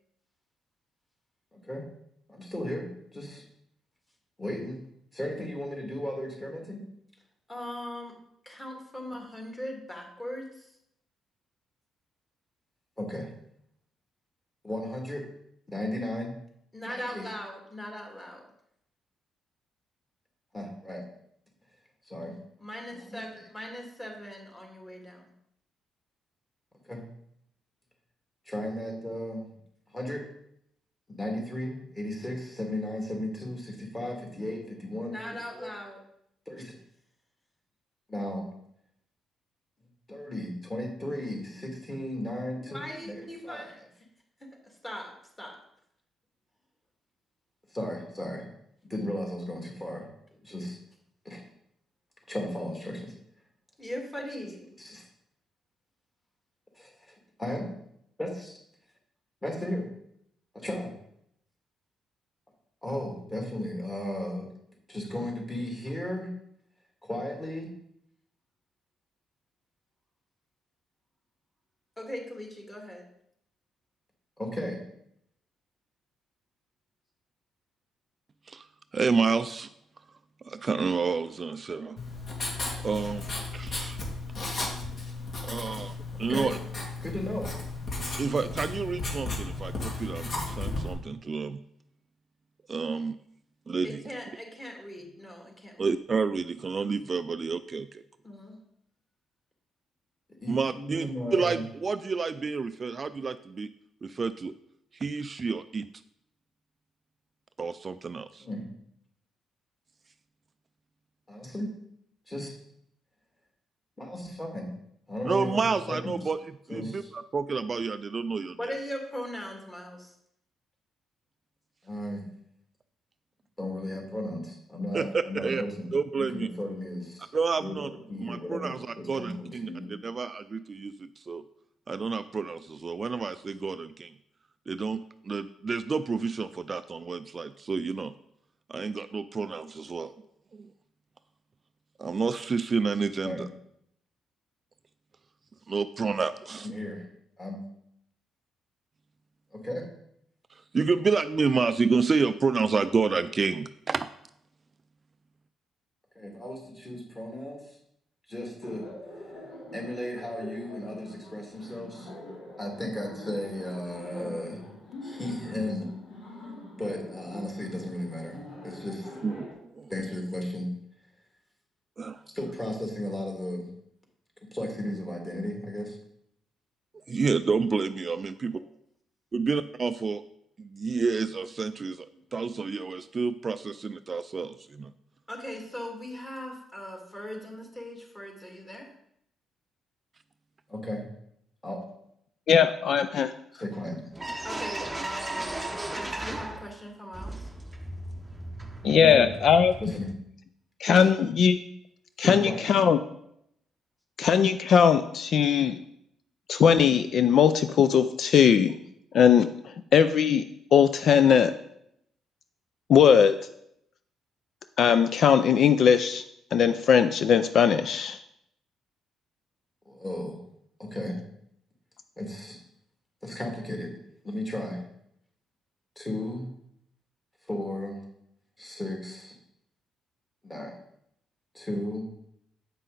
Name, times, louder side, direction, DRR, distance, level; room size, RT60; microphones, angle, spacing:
voice 1, 1.5-1.9 2.3-3.4 4.4-4.8 5.1-6.8 7.5-8.1 8.5-10.4 13.0-13.3 14.6-15.3 15.7-16.3 16.7-18.4 20.5-21.0 22.1-25.3 26.8-27.0 28.5-29.5 29.9-30.3 31.1-36.0 36.5-36.7 38.1-38.5 40.1-43.9 44.5-44.6 44.8-45.6 47.7-48.5 48.8-50.1 50.4-50.8 51.3-51.4 52.3-53.1 53.8-55.0 56.8-57.7 58.2-58.3 59.4-59.9 60.5-60.9 62.8-64.5 64.9-66.3 67.0-67.7 72.0-73.0 74.4-74.8 86.1-86.5 87.0-87.5 93.8-95.9 98.2-98.6 100.4-101.6 108.4-108.6 111.3-111.7 112.3-112.6 114.0-114.7 115.1-116.2 116.7-117.1 118.6-120.1 121.8-122.2 123.6-127.3 127.6-130.0 143.2-143.5 146.6-147.0 147.4-147.6 149.5-149.9 156.2-157.8 158.3-158.9 159.7-162.1 162.6-164.6 165.0-165.9 166.8-169.1 169.9-170.7 172.3-173.7 174.4-176.0 185.3-188.9 190.7-191.1 191.6-191.8 193.5-194.1 194.4-197.5 198.8-199.3 199.8-200.1 200.9-201.1 202.2-202.8 219.9-220.4 220.8-221.2 222.2-222.6 223.2-224.0 224.2-224.8 226.0-226.5 227.5-228.0 228.6-229.4 230.4-230.7 231.5-232.1, left 1 dB, 15° left, 1 dB, 2.0 m, -36 dB
voice 2, 78.9-79.7 80.4-82.0 82.8-84.0 85.4-86.6 88.2-91.6 92.7-93.2 93.7-94.0 95.8-98.0 100.5-103.7 104.0-104.5 104.9-105.9 107.6-108.5 115.2-116.4 116.7-118.7 124.9-125.6 125.9-126.5 127.3-127.9 128.2-131.4 131.9-134.1 134.7-138.1 138.7-140.1 140.5-140.7 142.0-143.5 145.7-146.7 150.7-154.1 169.2-169.9 172.0-172.2 177.1-178.6 179.3-180.2 180.6-184.9, right 4 dB, 35° right, 12 dB, 0.3 m, -29 dB
Writing, 82.0-90.9, left 2 dB, 45° left, 1.9 m, -35 dB
Laughter, 158.6-169.5, left 1 dB, 80° left, 3.0 m, -44 dB
voice 3, 192.5-193.3 198.8-199.7 200.8-201.6 202.2-203.0 204.2-205.8 206.5-208.7 209.1-209.5 209.9-210.4 210.7-211.5 212.9-213.4 214.8-216.2 216.5-218.2, left 7 dB, 60° left, 11 dB, 0.3 m, -20 dB
sound 1, 193.7-193.8 194.1-196.8 197.1-200.1, right 1 dB, 15° right, 0.7 m, -36 dB
8.1 x 5.5 x 3.8 m, 0.74 s
cardioid pair, 90°, 0 cm